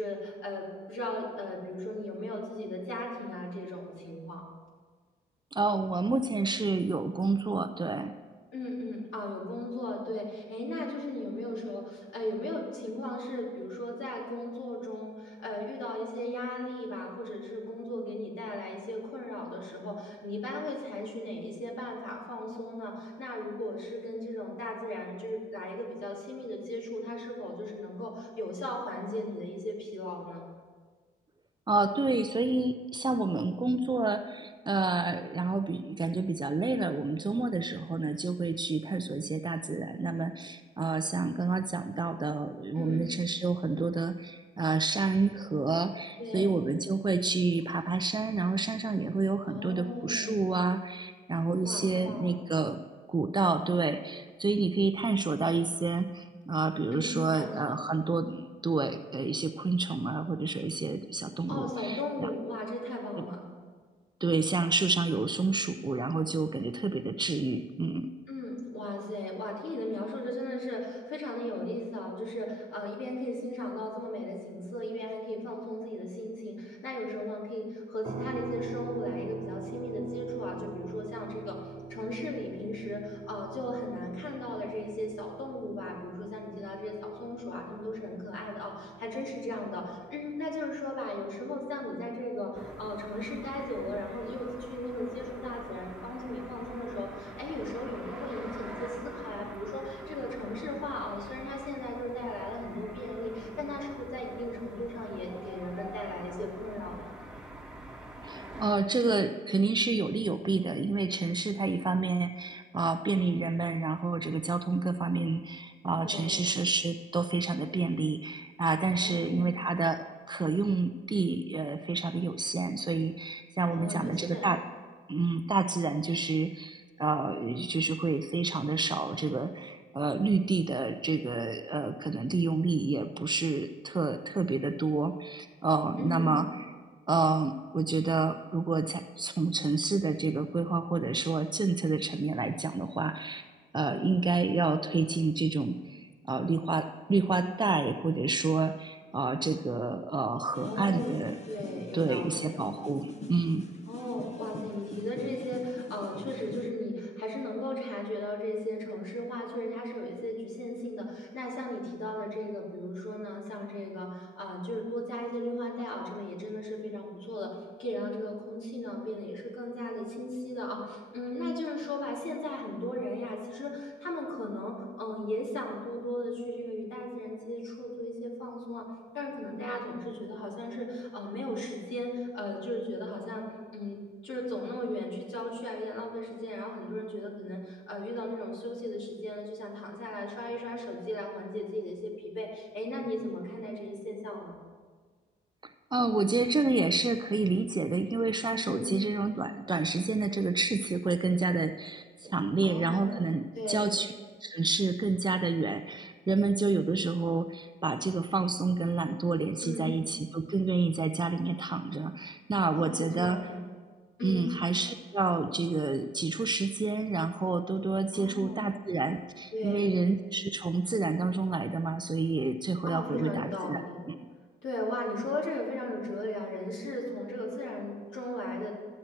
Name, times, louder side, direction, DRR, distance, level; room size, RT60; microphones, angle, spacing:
voice 1, 0.0-4.5 8.5-30.4 42.7-43.1 46.2-46.6 49.4-50.4 51.6-52.4 56.9-57.7 61.5-63.5 68.3-107.1 116.0-116.4 118.9-119.5 123.7-124.4 136.0-136.3 150.6-151.2 151.5-152.5 153.9-167.5 167.8-178.9 179.1-184.0 184.2-194.5 198.6-199.0 202.6-203.2 203.5-203.9 209.6-209.9 212.7-213.6 214.2-214.5 218.1-218.7 219.5-220.0 222.8-224.0 224.6-228.7, left 1 dB, 75° left, -3 dB, 3.0 m, -37 dB
voice 2, 5.5-8.1 31.7-52.8 53.1-62.3 63.1-63.2 64.2-68.1 108.2-124.6 125.1-136.6 137.1-143.4 143.7-151.4 151.7-153.6 195.9-204.1 204.4-213.4 214.2-224.1, right 3 dB, 20° right, 9 dB, 0.6 m, -29 dB
sound 1, 78.0-92.1, right 4 dB, 40° right, 1.3 m, -44 dB
sound 2, 92.5-108.8, right 1 dB, 5° right, 1.3 m, -45 dB
sound 3, 150.5-156.7, left 2 dB, 35° left, 0.9 m, -43 dB
14.0 x 7.5 x 4.5 m, 1.5 s
cardioid pair, 65°, 19 cm